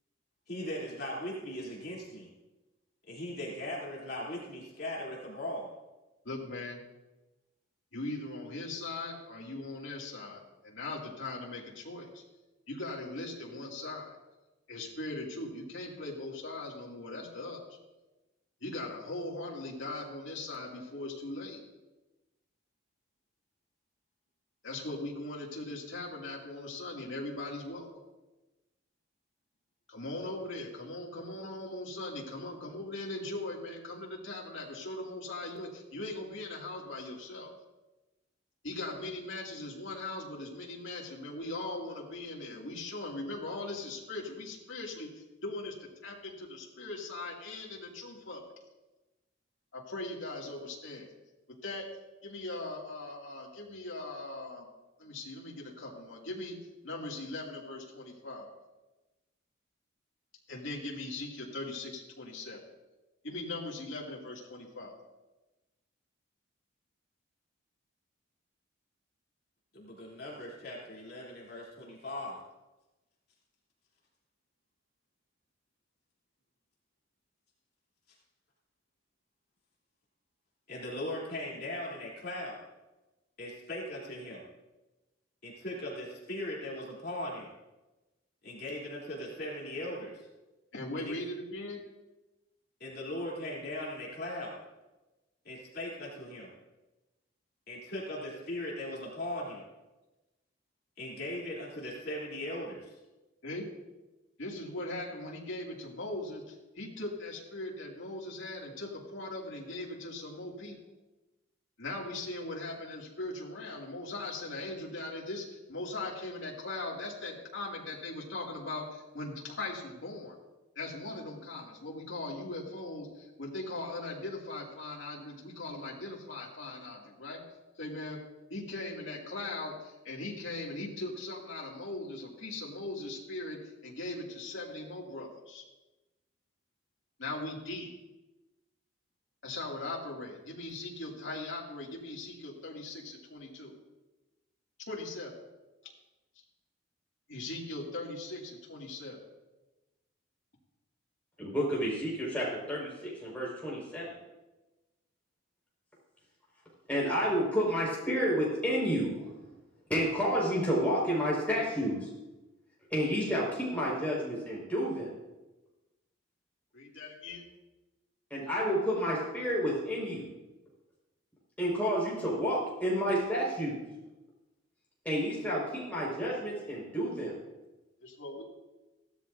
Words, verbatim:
He that is not with me is against me, and he that gathereth not with me scattereth abroad. Look, man, you either on his side or you on their side. And now's the time to make a choice. You got to enlist in one side. In spirit of truth. You can't play both sides no more. That's the ups. You got to wholeheartedly dive on this side before it's too late. That's what we going into this tabernacle on a Sunday, and everybody's welcome. Come on over there. Come on, come on home on Sunday. Come on, come over there and enjoy, man. Come to the tabernacle. Show the Most High. You ain't, you ain't going to be in the house by yourself. He got many mansions. It's one house, but there's many mansions, man. We all want to be in there. We showing. Remember, all this is spiritual. We spiritually doing this to tap into the spirit side and in the truth of it. I pray you guys understand. With that, give me, uh, uh, uh give me, uh, let me see. Let me get a couple more. Give me Numbers eleven and verse twenty-five. And then give me Ezekiel thirty-six and twenty-seven. Give me Numbers eleven and verse twenty-five. The book of Numbers, chapter eleven and verse twenty-five. And the Lord came down in a cloud and spake unto him, and took of the spirit that was upon him, and gave it unto the seventy elders. And we read it again. And the Lord came down in a cloud and spake unto him, and took of the spirit that was upon him, and gave it unto the seventy elders. See? This is what happened when he gave it to Moses. He took that spirit that Moses had and took a part of it and gave it to some more people. Now we're seeing what happened in the spiritual realm. The Most High sent an angel down there. This Most High came in that cloud. That's that comet that they was talking about when Christ was born. That's one of them comets, what we call U F Os, what they call unidentified flying objects. We call them identified flying objects, right? Say, man, he came in that cloud, and he came and he took something out of Moses, a piece of Moses' spirit, and gave it to seventy more brothers. Now we deep. That's how it operates. Give me Ezekiel, how he operates. Give me Ezekiel thirty-six and twenty-two. twenty-seven. Ezekiel thirty-six and twenty-seven. The book of Ezekiel, chapter thirty-six and verse twenty-seven. And I will put my spirit within you, and cause you to walk in my statutes, and ye shall keep my judgments and do them. Read that again. And I will put my spirit within you, and cause you to walk in my statutes, and ye shall keep my judgments and do them. This is what we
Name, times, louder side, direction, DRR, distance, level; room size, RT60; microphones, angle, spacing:
voice 1, 0.5-2.3 3.1-5.7 69.7-72.4 80.7-82.6 83.4-84.4 85.4-87.5 88.4-90.2 91.0-91.2 92.8-94.6 95.4-96.5 97.7-99.6 101.0-102.9, left 1 dB, 50° left, -5 dB, 3.3 m, -39 dB
voice 2, 6.2-6.8 7.9-12.2 12.7-14.2 14.7-17.6 18.6-21.6 24.6-27.9 29.9-37.5 38.6-45.7 46.0-48.4 49.7-51.1 51.6-51.8 52.2-54.7 55.0-56.6 56.8-58.5 60.5-62.6 63.2-64.9 90.7-91.8 103.4-103.7 104.4-110.8 111.8-120.4 120.8-127.4 127.8-128.2 128.5-135.6 137.2-137.9 139.4-143.7 144.9-145.3 147.3-149.2 166.7-167.4 178.0-178.4, left 2 dB, 70° left, -2 dB, 2.5 m, -40 dB
voice 3, 151.4-154.2 156.9-159.3 159.9-162.1 162.9-165.1 168.3-170.3 171.6-173.8 175.0-177.3, equal, 10° left, -5 dB, 5.1 m, -30 dB
16.5 x 13.0 x 2.7 m, 1.1 s
head